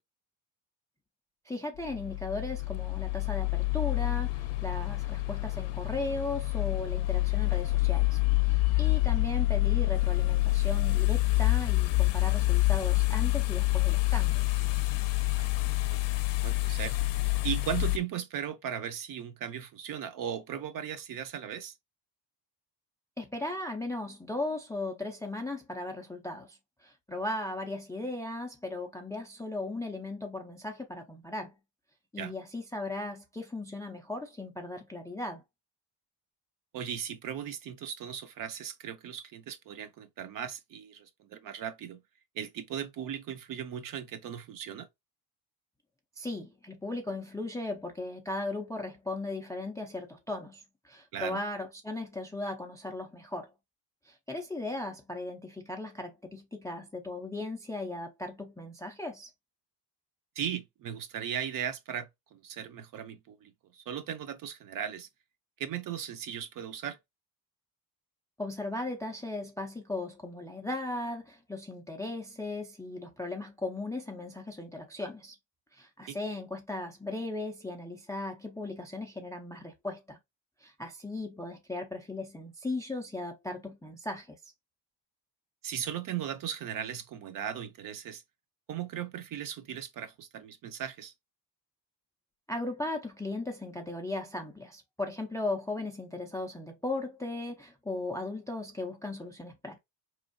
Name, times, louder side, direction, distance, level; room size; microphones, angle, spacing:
voice 1, 1.5-14.5 23.2-31.5 32.1-35.4 46.2-53.5 54.0-59.3 68.4-75.4 75.7-80.2 80.6-84.5 92.5-99.8, left 2 dB, 10° left, 0.3 m, -37 dB
sound 1, 1.8-18.0, left 21 dB, 70° left, 0.6 m, -27 dB
voice 2, 15.6-17.1 17.4-21.7 32.2-32.4 36.7-42.0 42.3-44.9 51.1-51.4 60.4-65.1 65.6-67.0 76.1-76.2 85.6-88.2 88.7-91.1, right 9 dB, 50° right, 0.5 m, -37 dB
4.2 x 3.1 x 2.5 m
cardioid pair, 165°, 44 cm